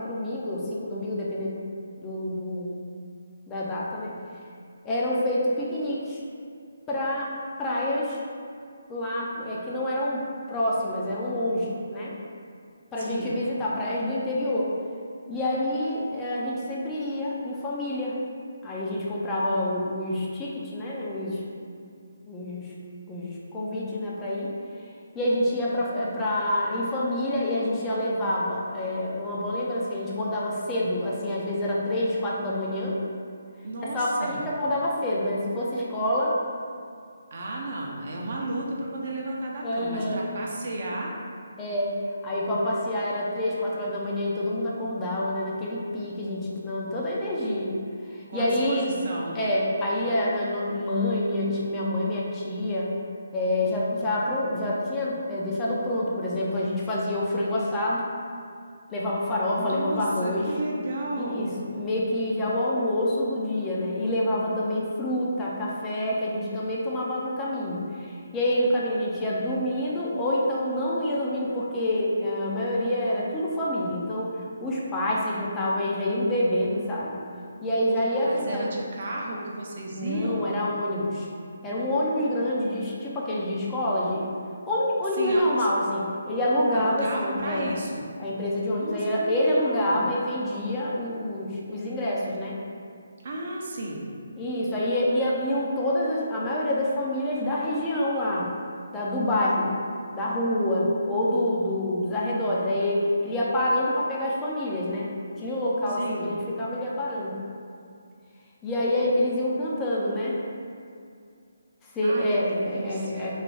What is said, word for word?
quatro domingos, ou cinco domingos, dependendo do, do, da data, né? Eram feitos piqueniques para praias lá, é, que não eram próximas, eram longe, né? Para a gente visitar praias do interior. E aí é, a gente sempre ia em família. Aí a gente comprava os tickets, né? Os, os, os convites, né? Para ir. E a gente ia pra, pra, em família e a gente já levava. É, uma boa lembrança que a gente acordava cedo, assim, às vezes era três, quatro da manhã. Nossa. É só que a gente acordava cedo, né? Se fosse escola. Ah, não. É uma luta para poder levantar da cama, é, mas para passear. É, aí para passear era três, quatro horas da manhã e todo mundo acordava, né? Naquele pique, a gente dando toda a energia. E Boa aí, disposição. é, aí a mãe, minha, tia, minha mãe, minha tia, é, já, já, já tinha é, deixado pronto. Por exemplo, a gente fazia o frango assado, levava farofa, levava arroz. Isso, meio que já o almoço do dia, né? E levava também fruta, café, que a gente também tomava no caminho. E aí no caminho a gente ia dormindo, ou então não ia dormindo, porque a maioria era tudo família. Então os pais se juntavam e já iam bebendo, sabe? E aí já ia... Mas era de carro que vocês iam? Não, era ônibus. Era um ônibus grande, de, tipo aquele de escola, de ônibus Sim, normal, assim. Ele alugava, assim, pra é, isso. a empresa de ônibus. Aí ele alugava e vendia os, os ingressos, né? Ah, sim. Isso, aí iam todas, a maioria das famílias da região lá, da, do bairro, da rua ou do, do, dos arredores. Aí ele ia parando para pegar as famílias, né? Tinha um local Sim. assim que a gente ficava, ele ia parando. E aí eles iam cantando, né? Se, ah, é, é, é,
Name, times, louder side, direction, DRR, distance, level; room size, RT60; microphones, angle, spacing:
voice 1, 0.0-1.7 2.0-2.8 3.5-4.1 4.8-6.2 6.9-7.3 7.6-8.2 8.9-12.1 12.9-14.7 15.3-18.2 18.6-21.4 22.3-22.7 23.1-24.5 25.1-33.0 33.8-36.4 39.6-40.2 41.6-47.8 48.0-48.9 49.3-52.9 53.3-58.1 58.9-60.5 61.1-77.1 77.6-78.7 79.9-81.3 81.6-84.3 84.7-87.8 88.2-92.6 94.4-98.5 98.9-99.7 100.1-107.4 108.6-110.4 111.8-113.3, left 1 dB, 15° left, -5 dB, 0.5 m, -27 dB
voice 2, 13.0-13.4 33.6-34.4 37.3-41.1 48.3-49.4 59.6-61.5 78.2-80.5 85.2-85.4 86.7-88.1 88.8-90.0 93.2-94.0 106.0-106.3 112.0-113.3, right 1 dB, 50° right, -2 dB, 0.6 m, -33 dB
3.2 x 2.2 x 4.1 m, 2.3 s
figure-of-eight pair, 145°, 0 cm